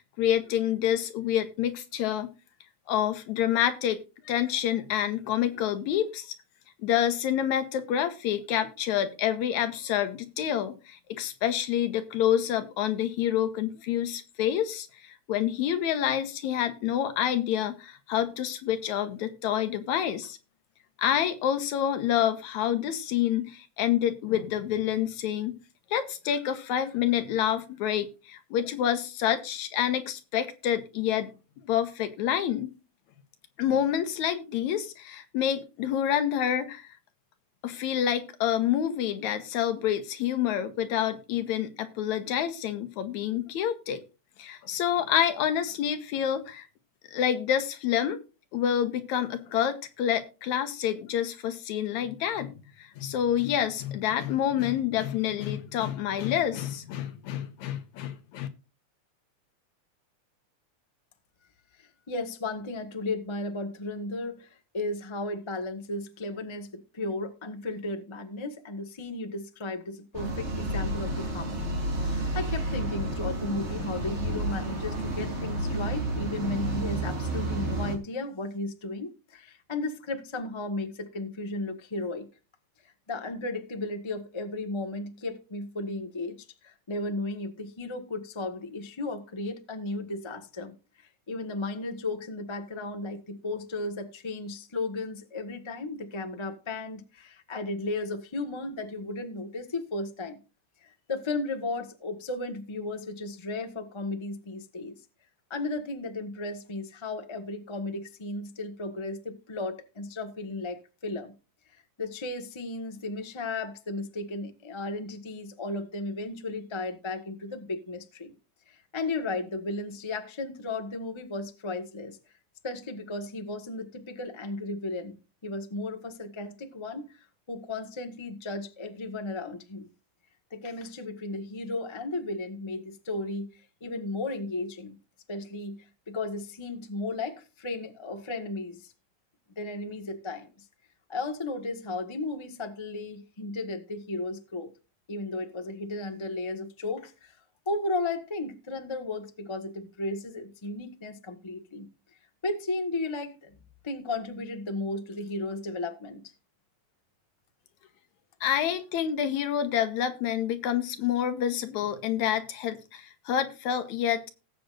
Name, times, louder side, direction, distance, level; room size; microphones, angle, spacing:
voice 1, 0.2-2.3 2.9-4.0 4.3-6.3 6.8-20.4 21.0-25.6 25.9-31.3 31.7-32.7 33.6-36.9 37.6-44.0 44.4-46.7 47.1-48.2 48.5-52.5 52.8-58.5 158.4-164.3, left 10 dB, 80° left, 2.5 m, -28 dB
voice 2, 61.8-82.3 83.1-100.4 100.8-105.0 105.5-111.3 112.0-118.3 118.7-122.2 122.6-125.2 125.4-129.9 130.5-133.5 133.8-135.0 135.3-135.8 136.1-138.9 139.6-140.5 141.1-144.7 145.1-147.3 147.6-151.9 152.4-153.5 153.8-156.3, left 2 dB, 50° left, 0.3 m, -34 dB
sound 1, 70.1-78.0, right 1 dB, 25° right, 2.1 m, -31 dB
18.5 x 8.0 x 2.5 m
omnidirectional pair, 3.3 m